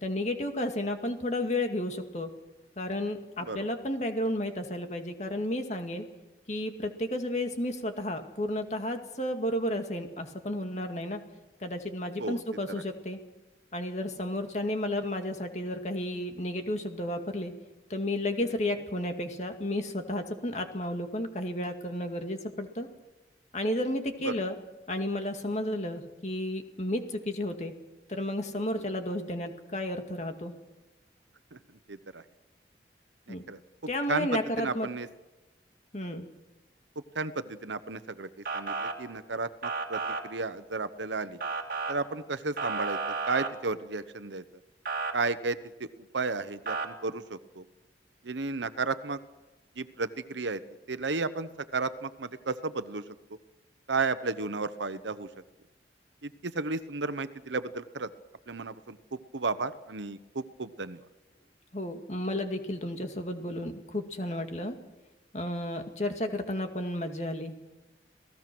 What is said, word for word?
तर निगेटिव्ह का असेना, पण थोडा वेळ घेऊ शकतो. कारण आपल्याला बरोबर. पण बॅकग्राऊंड माहीत असायला पाहिजे. कारण मी सांगेन, की प्रत्येकच वेळेस मी स्वतः पूर्णतःच बरोबर असेन, असं पण होणार नाही ना. कदाचित माझी हो, पण ते चूक तर असू आहे. शकते आणि जर समोरच्याने मला माझ्यासाठी जर काही निगेटिव्ह शब्द वापरले, तर मी लगेच रिॲक्ट होण्यापेक्षा मी स्वतःचं पण आत्मावलोकन काही वेळा करणं गरजेचं पडतं आणि जर मी ते केलं बरोबर. आणि मला समजलं, की मीच चुकीचे होते, तर मग समोरच्याला दोष देण्यात काय अर्थ राहतो? ते तर आहे. नाही, हं. खरंच खूप त्यामुळे छान पद्धतीने नकारात्मक आपण हे हं. खूप छान पद्धतीने आपण हे सगळं काही सांगितलं, की नकारात्मक प्रतिक्रिया जर आपल्याला आली, तर आपण कसं सांभाळायचं, काय त्याच्यावर रिएक्शन द्यायचं, काय काय त्याचे उपाय आहे जे आपण करू शकतो, जेणे नकारात्मक जी प्रतिक्रिया आहे त्यालाही आपण सकारात्मक मध्ये कसं बदलू शकतो, काय आपल्या जीवनावर फायदा होऊ शकते. इतकी सगळी सुंदर माहिती दिल्याबद्दल खरंच आपल्या मनापासून खूप खूप आभार आणि खूप खूप धन्यवाद. हो, मला देखील तुमच्यासोबत बोलून खूप छान वाटलं. अ, चर्चा करताना पण मज्जा आली.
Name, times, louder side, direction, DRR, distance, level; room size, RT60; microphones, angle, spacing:
voice 1, 0.0-2.3 2.8-6.0 6.5-11.2 11.6-13.2 13.7-17.5 17.9-22.9 23.5-24.6 24.9-27.7 28.1-30.5 33.3-33.4 33.9-34.9 35.9-36.2 61.7-64.8 65.3-67.6, left 1 dB, 40° left, 5 dB, 2.2 m, -32 dB
voice 2, 31.9-32.2 33.3-33.6 34.1-34.3 34.6-35.1 37.1-41.4 41.9-43.0 43.3-44.4 45.1-45.9 46.1-47.6 48.2-49.2 49.8-50.6 50.9-53.0 53.9-55.3 56.2-58.1 58.5-61.0, right 3 dB, 90° right, 12 dB, 1.1 m, -33 dB
Motor vehicle (road) / Siren, 38.5-38.9 39.6-40.2 41.4-41.9 42.6-43.5 44.9-45.1 46.7-46.9, right 4 dB, 50° right, 2.4 m, -32 dB
28.0 x 18.0 x 6.2 m, 1.1 s
head